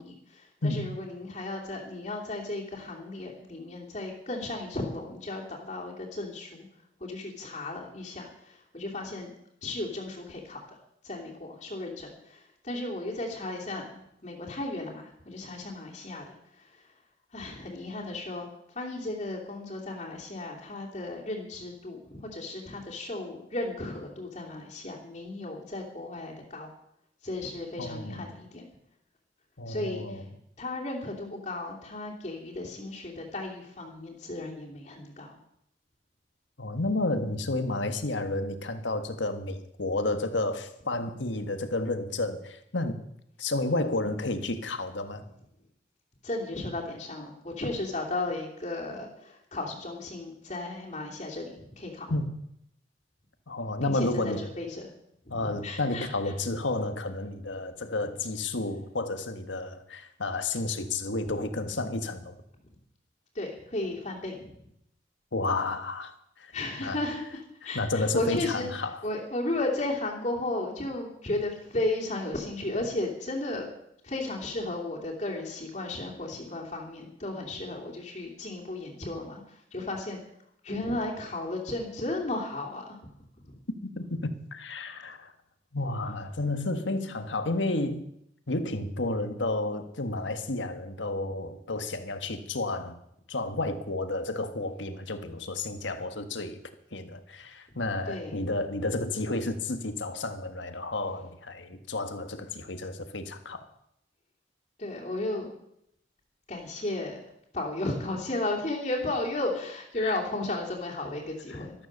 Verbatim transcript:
你。但是如果您还要在你要在这个行列里面再更上一层楼，你就要找到一个证书。我就去查了一下，我就发现是有证书可以考的，在美国受认证。但是我又再查了一下，美国太远了嘛，我就查一下马来西亚的。唉，很遗憾的说，翻译这个工作在马来西亚，它的认知度或者是它的受认可度在马来西亚没有在国外来的高，这是非常遗憾的一点。所以它认可度不高，它给予的薪水的待遇方面自然也没很高。哦，那么你身为马来西亚人，你看到这个美国的这个翻译的这个认证，那身为外国人可以去考的吗？这里就说到点上了，我确实找到了一个考试中心在马来西亚这里可以考，哦，那并且正在么如果你准备着。呃，那你考了之后呢，可能你的这个技术或者是你的呃薪水职位都会更上一层楼。对，会翻倍。哇，那那真的是非我确实，常好。我我入了这一行过后，就觉得非常有兴趣，而且真的非常适合我的个人习惯、生活习惯方面都很适合，我就去进一步研究了嘛，就发现原来考了证这么好啊！哇，真的是非常好，因为有挺多人都，就马来西亚人都都想要去赚赚外国的这个货币嘛，就比如说新加坡是最普遍的，那你对，的你的这个机会是自己找上门来，然后你还抓住了这个机会，真的是非常好。对，我就感谢保佑，感谢老天爷保佑，就让我碰上了这么好的一个机会。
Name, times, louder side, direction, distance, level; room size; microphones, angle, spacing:
voice 1, 0.0-6.7 7.0-9.3 9.6-10.8 11.0-14.0 14.2-16.8 17.3-26.7 27.2-28.7 29.7-30.2 30.6-35.4 46.2-52.2 53.8-54.9 55.2-56.3 63.3-64.6 66.5-68.7 69.0-73.7 74.0-80.2 80.6-83.0 83.4-83.6 98.1-98.4 104.8-105.5 106.5-107.2 107.5-111.7, left 2 dB, 40° left, 3.0 m, -34 dB
voice 2, 0.6-0.9 27.8-28.3 29.6-30.2 36.6-43.0 43.4-45.2 52.1-52.4 53.5-54.4 55.3-62.3 65.3-66.1 66.4-66.5 66.8-67.0 67.7-69.0 83.8-85.3 85.7-88.1 88.5-93.0 93.3-96.6 96.9-103.7 110.0-110.2, left 2 dB, 90° left, 1.6 m, -31 dB
13.5 x 13.0 x 6.6 m
head